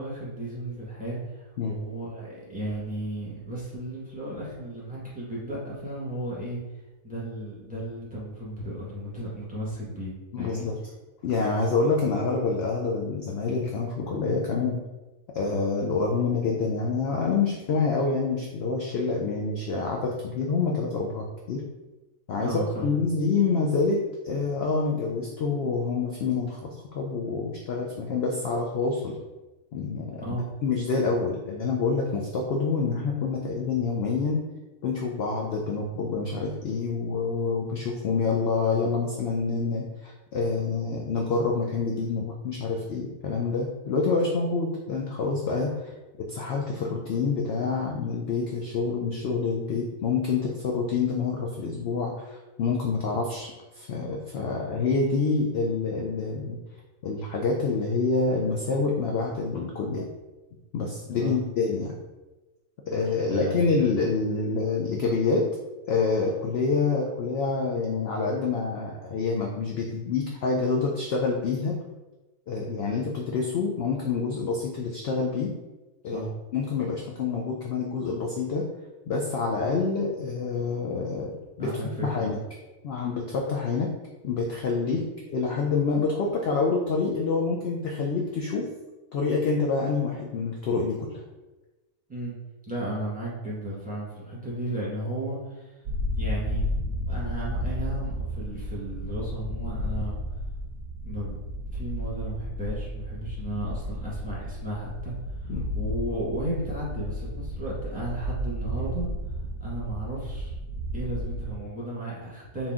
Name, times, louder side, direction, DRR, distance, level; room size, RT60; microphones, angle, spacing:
voice 1, 0.0-6.6 7.0-10.7 22.4-22.9 30.2-30.5 61.2-61.3 62.9-63.6 76.0-76.3 81.6-82.3 84.9-85.0 92.1-92.3 92.6-95.8 96.2-96.7 97.1-100.2 101.0-101.4 101.7-105.1 105.4-109.1 109.6-110.6 110.9-112.7, right 1 dB, 5° right, -8 dB, 1.4 m, -34 dB
voice 2, 10.3-10.7 11.2-14.8 15.3-21.6 22.3-29.2 29.7-34.4 34.8-45.8 46.3-56.6 57.0-60.1 60.7-61.9 62.9-65.4 65.9-71.8 72.5-75.5 76.0-78.7 79.1-81.7 82.0-82.4 82.8-83.9 84.2-85.0 85.3-88.7 89.1-91.2 105.5-105.7, left 4 dB, 65° left, 0 dB, 0.6 m, -27 dB
sound 1, 95.9-111.5, equal, 65° right, 0.9 m, -33 dB
4.1 x 2.9 x 3.6 m, 1.1 s
omnidirectional pair, 1.5 m